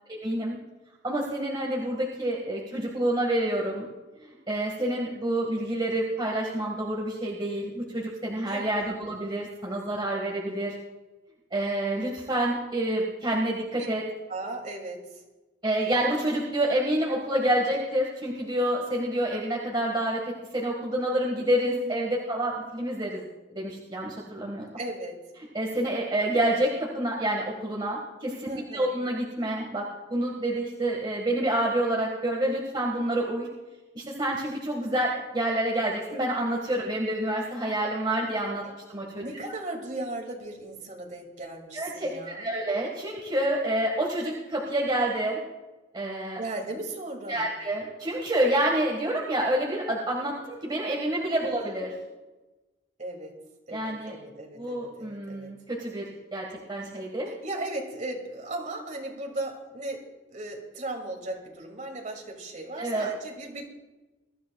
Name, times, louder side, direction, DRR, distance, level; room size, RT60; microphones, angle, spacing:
voice 1, 0.1-0.6 1.0-3.9 4.2-10.7 11.5-14.0 15.6-23.2 23.5-24.7 25.5-33.5 34.0-38.6 38.9-39.2 41.7-45.4 45.9-46.4 47.3-51.9 53.7-54.2 54.6-57.3 62.8-63.1, right 1 dB, 25° right, -2 dB, 1.7 m, -28 dB
voice 2, 8.5-8.9 14.3-15.2 21.6-22.1 24.8-25.2 28.5-28.9 38.6-38.7 39.2-42.6 46.4-47.5 51.4-51.8 53.0-53.4 53.7-55.5 57.4-60.0 60.3-63.6, right 2 dB, 45° right, 1 dB, 2.5 m, -37 dB
22.5 x 13.5 x 2.3 m, 1.1 s
head